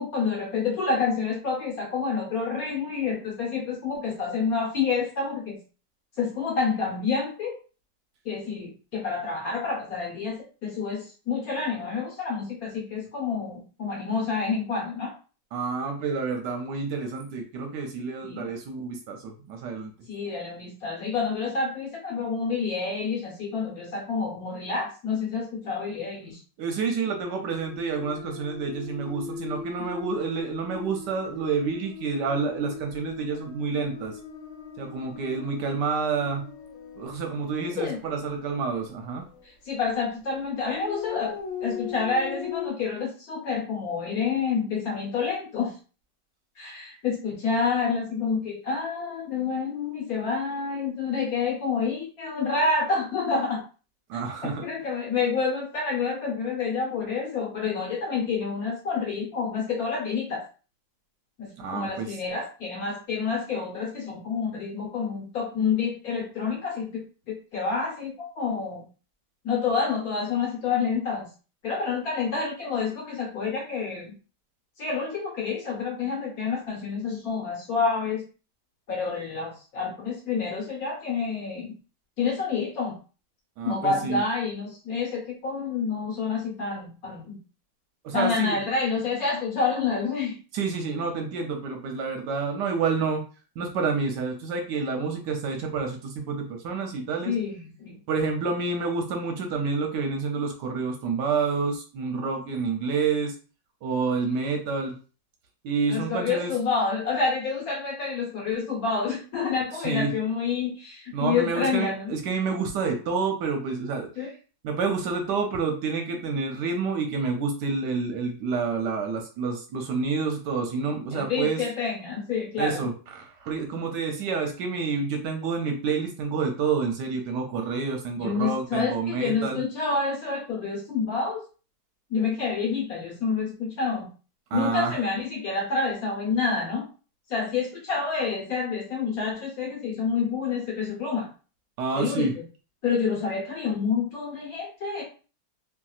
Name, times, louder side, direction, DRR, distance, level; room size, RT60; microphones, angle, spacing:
voice 1, 0.0-5.6 6.2-7.6 8.2-15.1 18.2-18.5 20.1-26.4 37.8-38.0 39.6-45.7 46.6-53.6 54.4-60.4 61.4-68.9 69.4-71.3 71.6-74.2 74.8-78.2 78.9-81.7 82.2-83.0 83.6-87.4 88.1-90.4 97.2-98.0 105.9-112.1 114.2-114.3 121.1-122.9 128.1-131.4 132.1-134.1 134.5-136.9 137.3-141.3 142.0-142.3 142.8-145.0, left 5 dB, 55° left, -2 dB, 1.4 m, -28 dB
voice 2, 15.5-19.9 26.6-34.2 34.8-36.5 37.0-39.3 54.1-54.7 61.6-62.2 83.6-84.2 88.0-88.6 90.5-93.2 93.6-97.3 98.1-103.3 103.8-105.0 105.6-106.5 109.8-110.1 111.1-114.3 114.6-121.6 122.6-129.6 134.5-135.0 141.8-142.4, right 4 dB, 75° right, 3 dB, 1.2 m, -28 dB
sound 1, 27.5-39.5 40.6-42.7, left 6 dB, 80° left, 1.3 m, -40 dB
3.1 x 2.6 x 2.3 m, 0.36 s
omnidirectional pair, 2.0 m